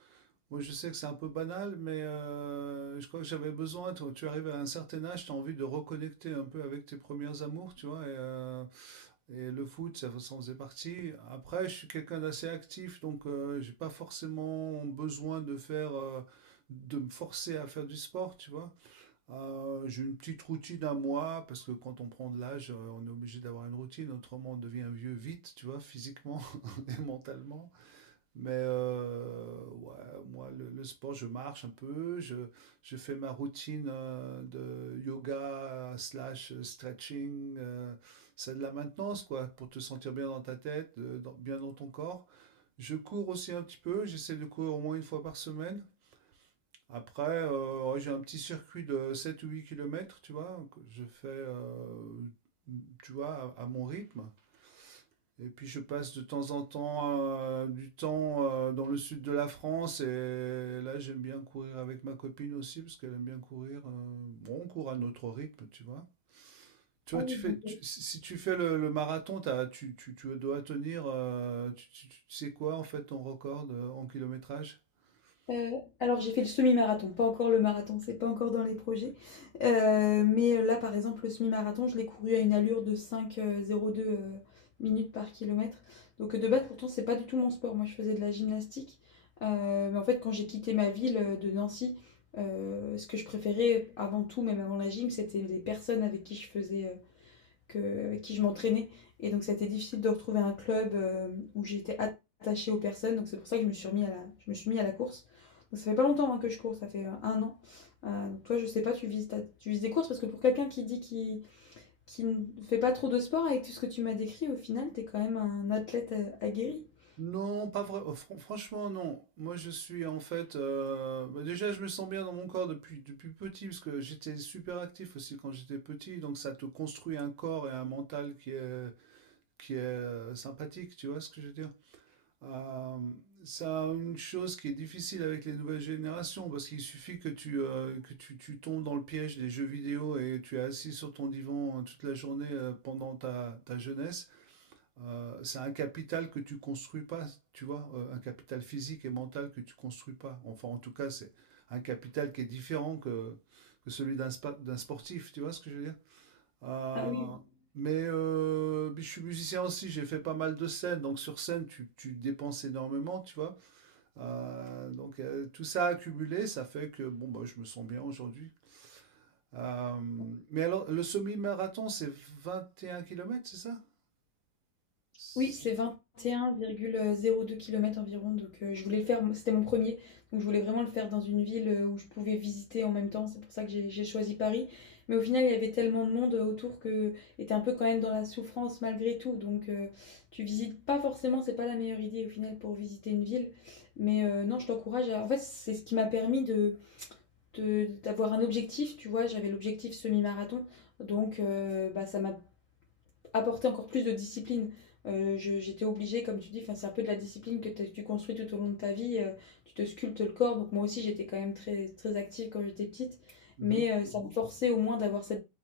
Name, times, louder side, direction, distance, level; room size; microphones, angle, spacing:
voice 1, 0.5-42.5 42.8-45.9 46.9-52.3 52.7-54.3 54.6-55.0 55.4-66.1 66.3-66.7 67.1-74.7 117.2-129.3 129.6-131.7 132.4-144.7 145.0-151.3 151.7-156.3 156.6-157.4 157.7-169.1 169.5-173.8 175.2-175.6 213.6-213.8, right 7 dB, 70° right, 1.3 m, -37 dB
voice 2, 67.1-67.7 75.5-84.4 84.8-88.9 89.4-92.0 92.3-97.0 97.7-102.1 102.4-105.2 105.7-111.7 112.1-116.8 156.9-157.4 175.4-197.0 197.5-202.4 203.3-204.8 205.0-213.1 213.6-215.4, left 6 dB, 70° left, 0.7 m, -31 dB
4.3 x 2.1 x 4.4 m
omnidirectional pair, 2.3 m